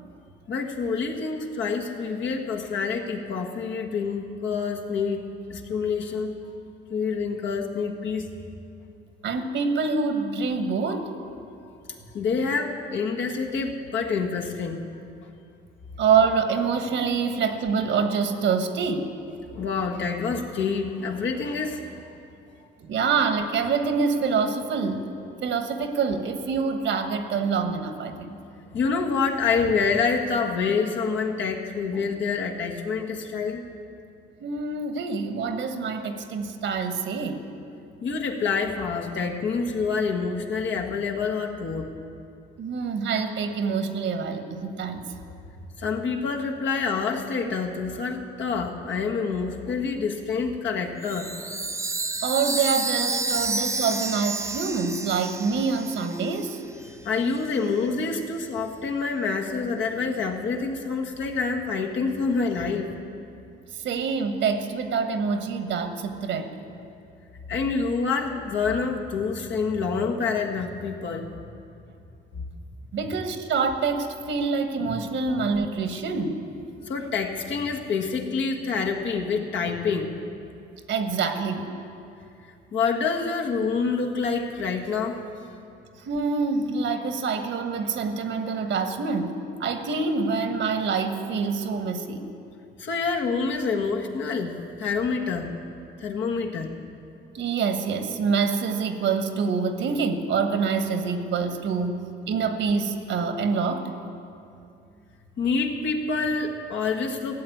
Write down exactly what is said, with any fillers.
But truly drinks choice reveal personality. Coffee drinkers need stimulation, tea drinkers need peace. And people who drink both, They have indecisive but interesting. or emotionally flexible, or just thirsty. Wow, that was deep. Everything is Yeah, like everything is philosophical. Philosophical if you drag it uh, long enough, I think. You know what? I realized the way someone texts reveals their attachment style. Hmm, really? What does my texting style say? You reply fast, that means you are emotionally available or bored. Hmm, I'll take emotionally available. Thanks. Some people reply hours later, those are the I am emotionally distant character. Or they are just uh, disorganized humans like me on Sundays. I use emojis to soften my message, otherwise, everything sounds like I am fighting for my life. Same, text without emoji, that's a threat. And you are one of those send long paragraph people. Because short text feel like emotional malnutrition. So, texting is basically therapy with typing. Exactly. What does your room look like right now? Hmm, like a cyclone with sentimental attachment. I clean when my life feels so messy. So, your room is emotional thermometer. Thermometer. Yes, yes. Mess is equals to overthinking. Organized is equals to inner peace uh, and locked. Neat people always look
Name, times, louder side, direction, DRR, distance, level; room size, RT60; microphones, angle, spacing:
voice 1, 0.5-6.4 6.9-8.3 12.1-14.8 19.5-22.1 28.7-33.7 38.0-41.9 45.8-51.3 53.3-53.5 56.8-62.9 67.5-71.3 72.3-72.5 76.9-80.1 82.7-85.2 92.8-95.5 96.0-96.7 105.4-107.4, left 5 dB, 70° left, 1 dB, 1.6 m, -27 dB
voice 2, 9.2-11.1 16.0-19.1 22.8-25.1 25.4-28.4 34.4-37.4 42.6-45.1 52.2-56.6 63.8-66.5 72.9-76.4 80.9-81.7 86.1-92.2 97.3-104.0, right 5 dB, 70° right, 8 dB, 1.3 m, -26 dB
Chime, 51.0-56.6, right 3 dB, 15° right, 0.5 m, -30 dB
16.0 x 7.3 x 9.7 m, 2.6 s
cardioid pair, 90°, 20 cm